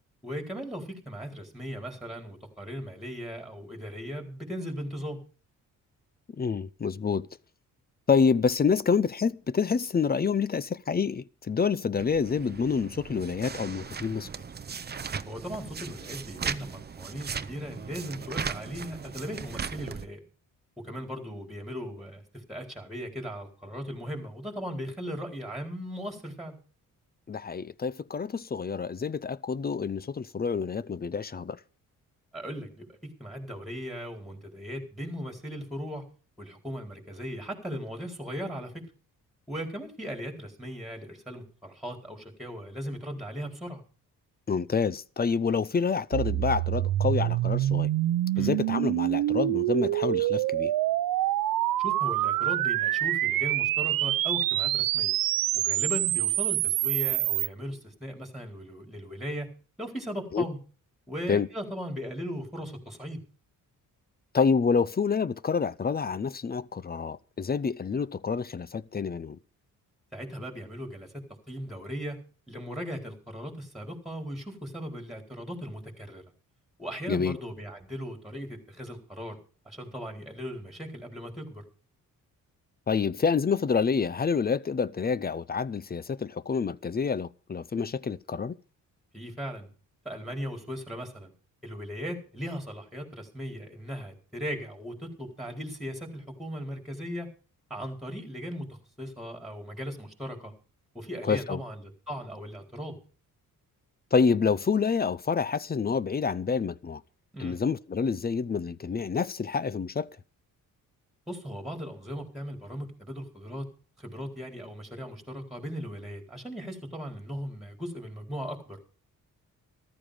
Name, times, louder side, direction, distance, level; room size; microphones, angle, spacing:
voice 1, 0.2-5.2 15.3-20.2 20.8-26.6 32.3-36.0 36.4-38.8 39.5-43.8 48.3-48.5 51.8-55.2 55.5-59.5 59.8-60.6 61.1-63.2 70.1-72.2 72.5-76.2 76.8-79.4 79.6-81.6 89.1-89.7 90.0-91.3 91.6-97.3 97.7-98.7 99.0-100.5 100.9-103.0 107.3-107.6 111.3-113.7 114.0-118.8, equal, ahead, 4.4 m, -38 dB
voice 2, 6.4-7.3 8.1-14.3 27.3-31.6 44.5-47.9 48.4-50.7 60.3-60.4 61.3-61.5 64.3-69.4 77.1-77.4 82.9-88.6 101.2-101.6 104.1-107.0 107.4-110.1, left 5 dB, 25° left, 0.6 m, -27 dB
sound 1, 12.0-20.1, right 6 dB, 30° right, 0.7 m, -38 dB
sound 2, 46.1-57.5, right 14 dB, 75° right, 0.6 m, -26 dB
14.0 x 13.0 x 5.1 m
cardioid pair, 100°, 35 cm